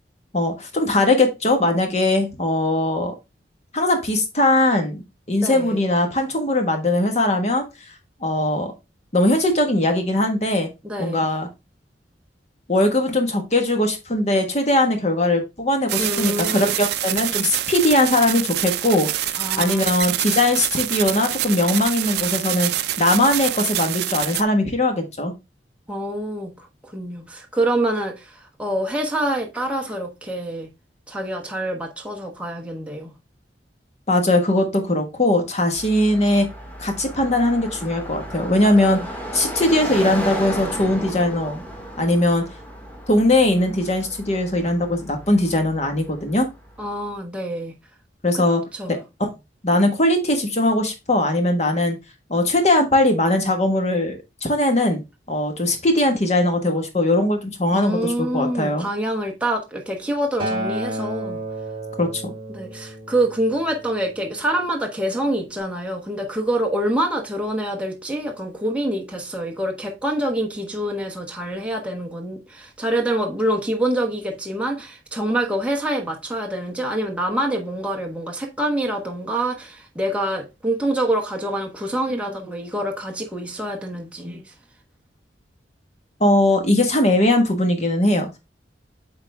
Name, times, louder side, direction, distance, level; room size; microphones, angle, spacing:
voice 1, 0.3-3.1 3.7-7.6 8.2-8.7 9.1-10.7 11.0-11.5 12.7-22.7 23.0-25.3 34.1-36.4 36.8-39.0 39.3-41.6 42.0-42.4 43.1-46.5 48.2-48.6 48.9-49.0 49.6-52.0 52.3-55.0 55.3-58.8 62.0-62.2 86.2-88.4, left 1 dB, 40° left, 1.4 m, -20 dB
voice 2, 5.4-5.8 10.8-11.2 16.0-16.8 19.4-19.9 25.9-30.7 31.1-33.1 38.8-39.1 46.8-47.7 48.3-48.4 48.7-49.0 57.7-61.4 62.5-84.4, right 1 dB, 5° right, 1.2 m, -26 dB
sound 1, 15.9-24.4, right 13 dB, 65° right, 0.4 m, -26 dB
Car passing by, 35.7-46.9, equal, 10° left, 1.7 m, -34 dB
Acoustic guitar, 60.4-64.7 65.5-65.6, right 1 dB, 30° right, 2.3 m, -31 dB
8.1 x 4.0 x 3.4 m
head